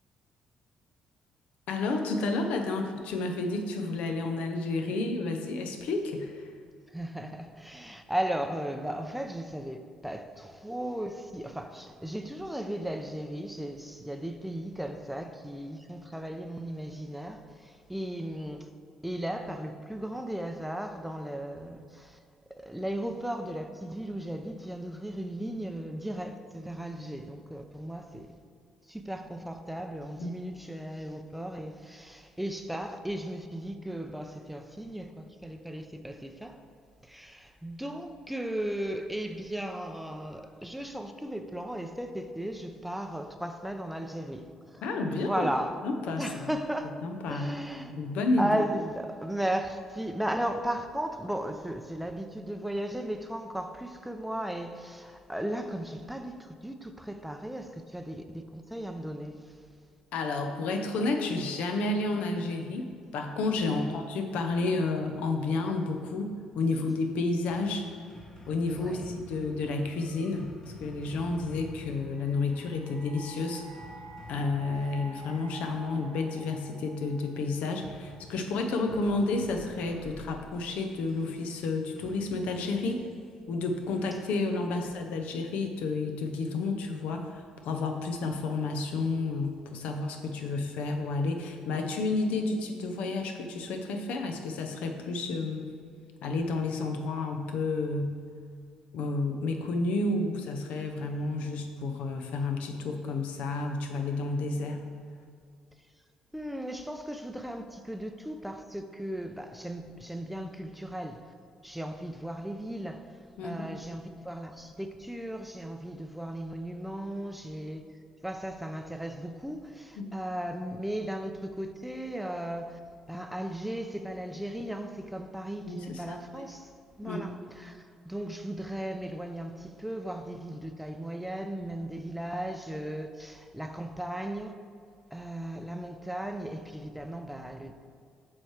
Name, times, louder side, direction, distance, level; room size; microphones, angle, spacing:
voice 1, 1.7-6.5 30.2-30.3 44.8-45.5 45.8-46.5 47.0-47.5 47.9-48.5 60.1-62.9 63.1-67.8 68.5-70.5 70.8-73.6 74.3-83.0 83.5-95.6 96.2-98.2 98.9-104.8 113.4-113.7 120.0-120.1 125.7-126.4 127.0-127.3, left 3 dB, 80° left, 0.6 m, -31 dB
voice 2, 6.9-18.7 19.0-22.2 22.5-28.3 28.9-36.6 37.0-44.8 45.2-45.8 46.2-46.9 47.3-47.9 48.4-59.5 63.6-64.0 68.8-69.1 84.8-85.0 106.3-111.3 111.6-117.8 118.2-122.8 123.1-134.5 135.1-137.7, right 1 dB, 5° right, 0.5 m, -36 dB
sound 1, 67.5-75.9 77.8-84.6, left 1 dB, 30° left, 1.0 m, -50 dB
sound 2, 71.6-78.7, right 4 dB, 90° right, 0.7 m, -49 dB
7.3 x 3.1 x 4.7 m
cardioid pair, 80°, 2 cm